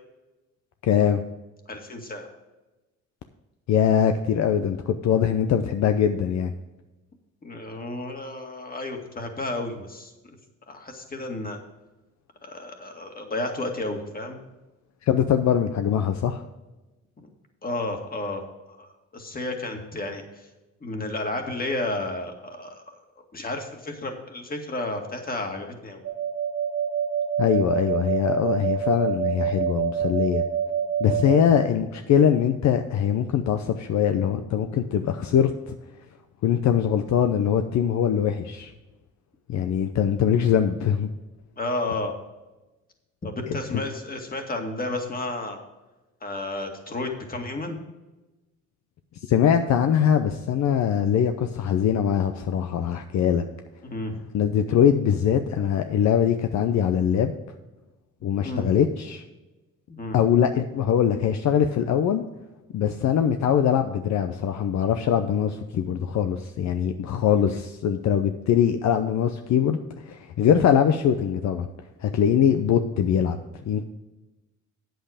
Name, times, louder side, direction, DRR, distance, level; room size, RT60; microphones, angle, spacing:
voice 1, 0.8-1.2 3.7-6.5 15.0-16.4 27.4-30.4 31.0-35.8 36.4-38.7 39.5-41.1 43.7-43.8 49.2-53.4 54.3-57.3 58.2-59.2 60.1-62.2 62.7-71.7 72.0-73.4 73.7-73.9, left 8 dB, 65° left, 8 dB, 0.7 m, -22 dB
voice 2, 1.7-2.3 7.4-10.1 10.7-11.6 12.4-14.4 17.6-18.4 18.8-20.5 20.8-23.0 23.3-26.0 31.3-31.4 41.6-42.1 43.2-45.6 46.2-47.8 53.8-54.2 58.4-58.7 59.9-60.2, left 2 dB, 30° left, 4 dB, 2.0 m, -32 dB
sound 1, 26.0-31.4, right 8 dB, 60° right, 0.9 m, -26 dB
8.9 x 7.8 x 5.0 m, 1.1 s
cardioid pair, 90°, 30 cm